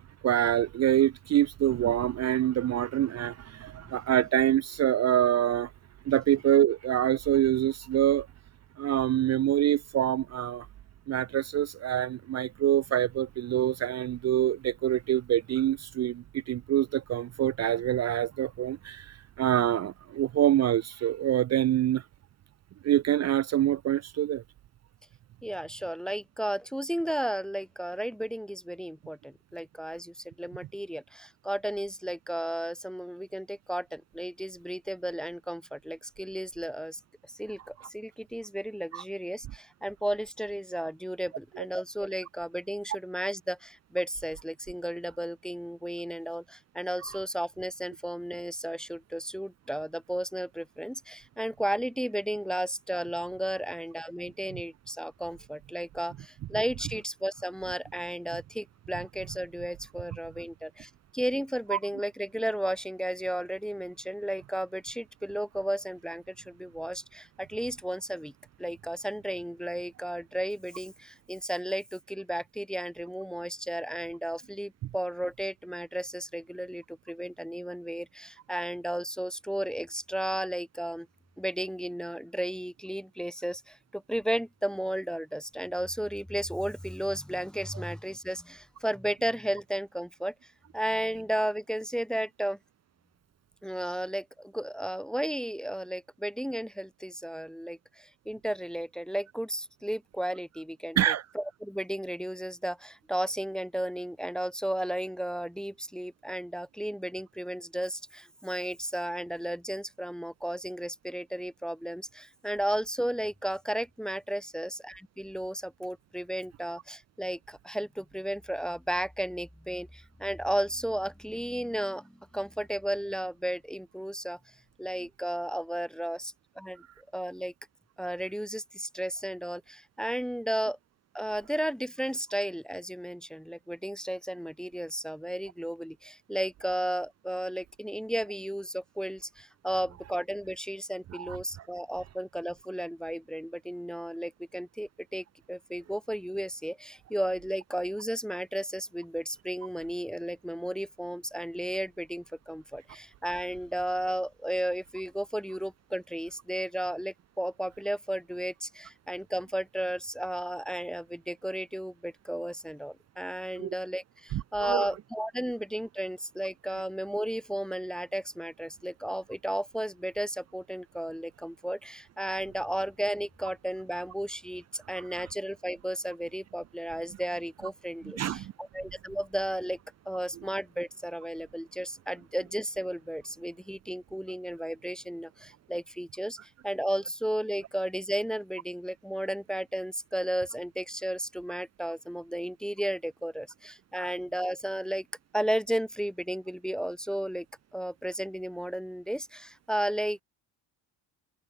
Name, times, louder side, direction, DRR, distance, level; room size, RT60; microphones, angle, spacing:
voice 1, 0.2-5.7 6.1-8.3 8.8-10.7 11.1-22.0 22.8-24.4 38.9-39.0 61.7-61.8 101.0-101.2 141.1-141.4 163.5-163.7 164.3-164.9 178.2-178.5 194.0-194.1, right 11 dB, 35° right, 0.5 m, -25 dB
voice 2, 25.4-68.3 68.6-81.1 81.4-90.3 90.7-92.6 93.6-124.4 124.8-127.5 128.0-130.8 131.1-179.8 180.0-186.4 186.6-195.0 195.3-197.4 197.7-200.2, right 1 dB, ahead, 1.3 m, -34 dB
open air
cardioid pair, 130°, 48 cm